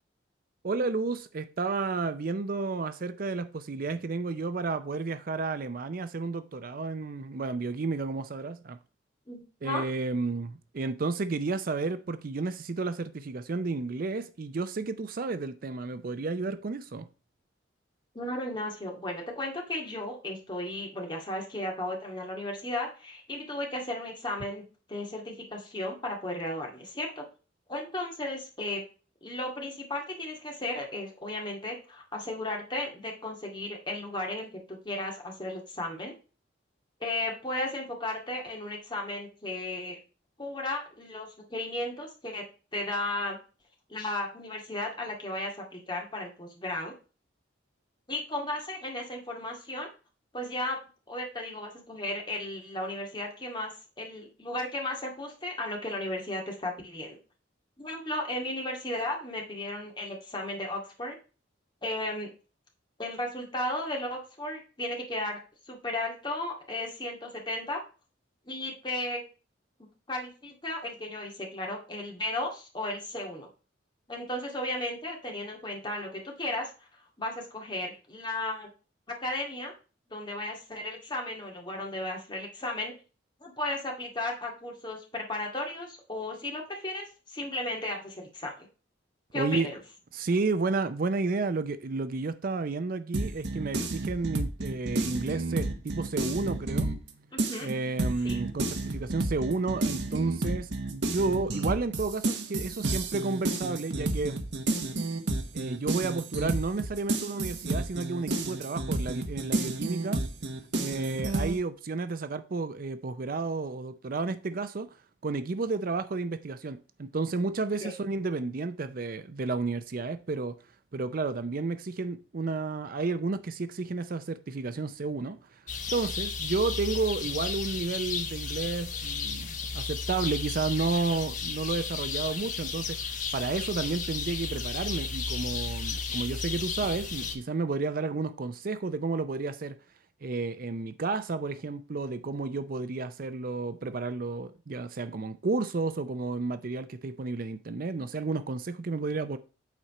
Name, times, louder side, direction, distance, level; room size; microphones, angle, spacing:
voice 1, 0.6-8.8 9.6-17.1 89.3-89.7 90.1-96.9 97.6-104.4 105.5-110.2 110.8-114.9 115.2-120.5 120.9-125.6 125.9-139.8 140.2-149.4, right 3 dB, 50° right, 0.5 m, -32 dB
voice 2, 9.3-9.9 18.1-24.6 24.9-27.2 27.7-28.8 29.2-36.1 37.0-40.0 40.4-42.4 42.7-43.4 43.9-46.9 48.1-49.9 50.3-50.8 51.1-57.2 57.8-61.2 61.8-62.3 63.0-65.4 65.7-67.8 68.5-69.2 70.1-73.5 74.1-76.7 77.2-78.7 79.1-79.7 80.1-82.9 83.4-88.5 89.3-89.8 97.3-97.7 98.2-98.4 117.8-117.9 147.9-148.0, left 1 dB, 25° left, 2.1 m, -35 dB
sound 1, 93.1-97.1 97.4-111.6, right 2 dB, 65° right, 1.2 m, -31 dB
sound 2, 125.7-137.4, left 5 dB, 40° left, 1.0 m, -34 dB
8.2 x 4.3 x 4.9 m
head